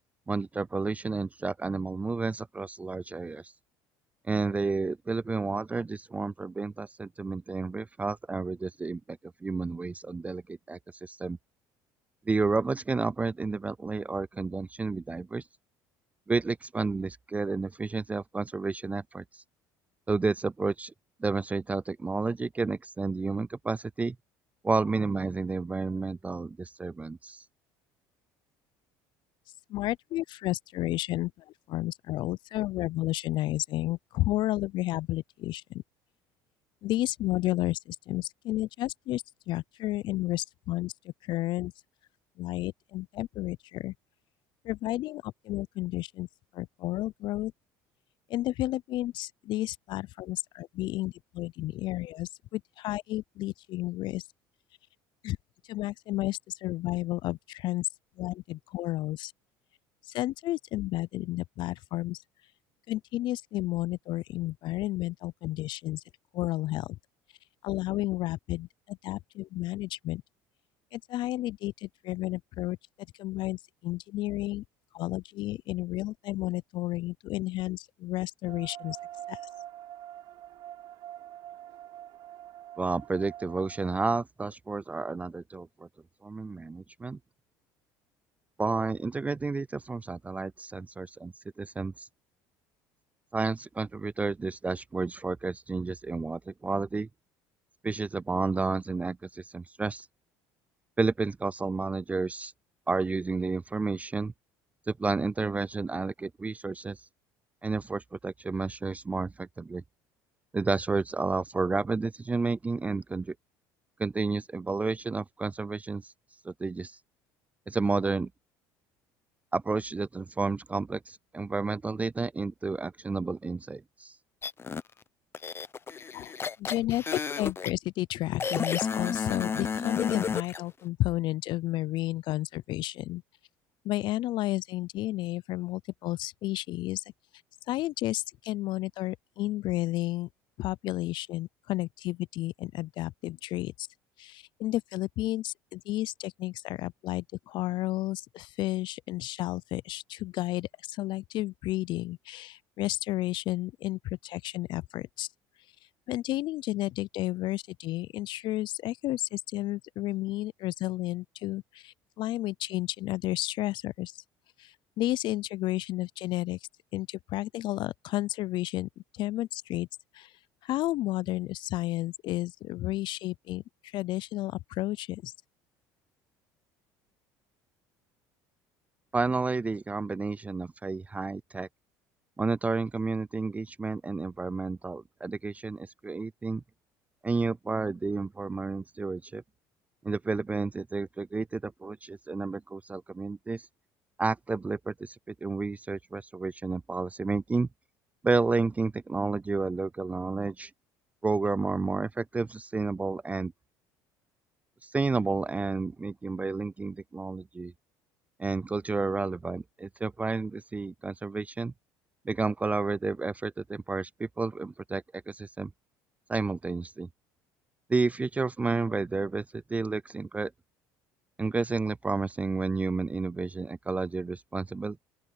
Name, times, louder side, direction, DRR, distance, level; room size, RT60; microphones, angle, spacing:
voice 1, 0.3-3.5 4.3-11.4 12.3-15.4 16.3-19.4 20.1-20.9 21.2-24.2 24.6-27.4 82.8-85.9 86.2-87.2 88.6-92.1 93.3-97.1 97.8-100.1 101.0-102.5 102.9-104.3 104.9-107.0 107.6-109.8 110.5-113.3 114.0-116.1 116.4-117.0 117.7-118.3 119.5-124.1 179.1-181.7 182.4-186.6 187.2-189.4 190.0-193.7 194.2-197.7 198.2-200.7 201.2-203.5 204.8-207.7 208.4-211.7 212.3-215.7 216.3-217.1 217.9-220.5 221.4-225.0, right 3 dB, 15° right, 0.3 m, -31 dB
voice 2, 29.7-31.3 31.7-35.8 36.8-41.7 42.4-43.9 44.6-46.3 46.5-47.5 48.3-54.2 55.2-55.4 55.7-57.9 58.2-59.3 60.1-62.2 62.9-66.0 66.3-67.0 67.6-70.2 70.9-72.8 73.2-74.6 74.9-79.0 79.3-79.4 126.1-126.3 126.6-133.2 133.8-137.0 137.7-140.3 140.6-143.9 144.2-155.3 156.1-164.2 164.6-166.6 166.9-168.9 169.2-169.9 170.1-170.3 170.6-175.3, left 16 dB, 60° left, 0.5 m, -32 dB
sound 1, 78.5-84.2, right 12 dB, 60° right, 2.2 m, -45 dB
Speak Live Cut, 124.4-124.8 125.3-127.7 128.4-130.6, left 6 dB, 25° left, 0.8 m, -31 dB
open air
supercardioid pair, 95°, 9 cm